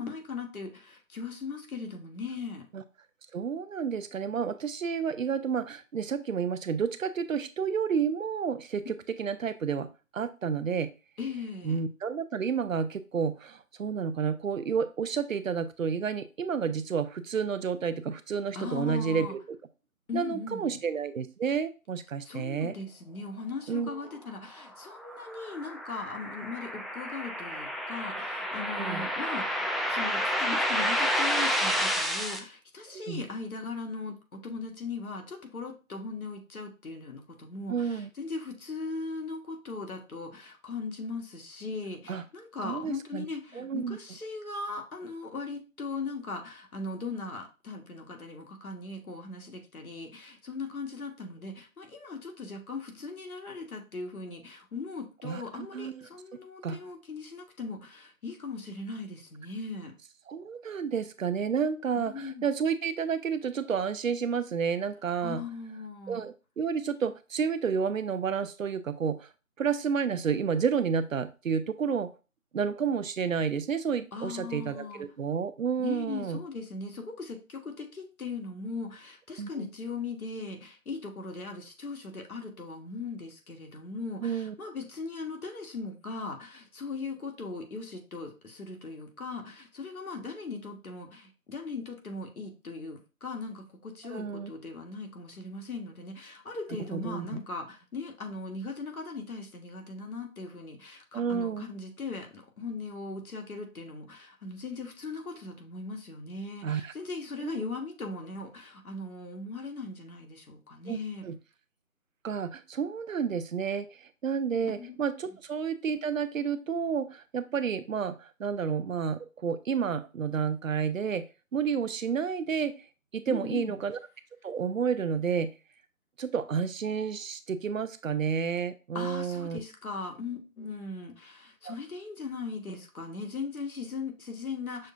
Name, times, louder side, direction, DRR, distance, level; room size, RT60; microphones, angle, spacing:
voice 1, 0.0-2.7 11.2-11.8 18.5-19.3 20.1-20.8 22.2-60.0 62.0-62.4 65.2-66.3 74.1-75.0 75.8-111.3 114.6-115.0 123.3-123.8 128.9-134.9, left 4 dB, 80° left, 3 dB, 1.3 m, -39 dB
voice 2, 3.3-9.9 10.1-10.9 11.6-19.4 20.1-22.8 23.7-23.9 28.8-29.1 32.9-33.2 37.7-38.1 42.1-42.2 42.6-43.2 43.6-44.0 55.2-56.1 56.6-56.8 60.3-65.4 66.1-69.3 69.6-72.1 72.5-76.4 79.4-79.5 84.2-84.5 94.1-94.5 96.9-97.3 101.1-101.7 106.6-106.9 107.4-107.6 110.9-111.0 111.2-111.4 112.2-121.3 121.5-122.7 123.1-124.0 124.4-125.5 126.2-129.6 131.6-131.7, right 6 dB, 65° right, 13 dB, 0.5 m, -30 dB
sound 1, 24.6-32.4, equal, ahead, 0.3 m, -30 dB
6.3 x 2.3 x 2.6 m, 0.31 s
figure-of-eight pair, 180°, 43 cm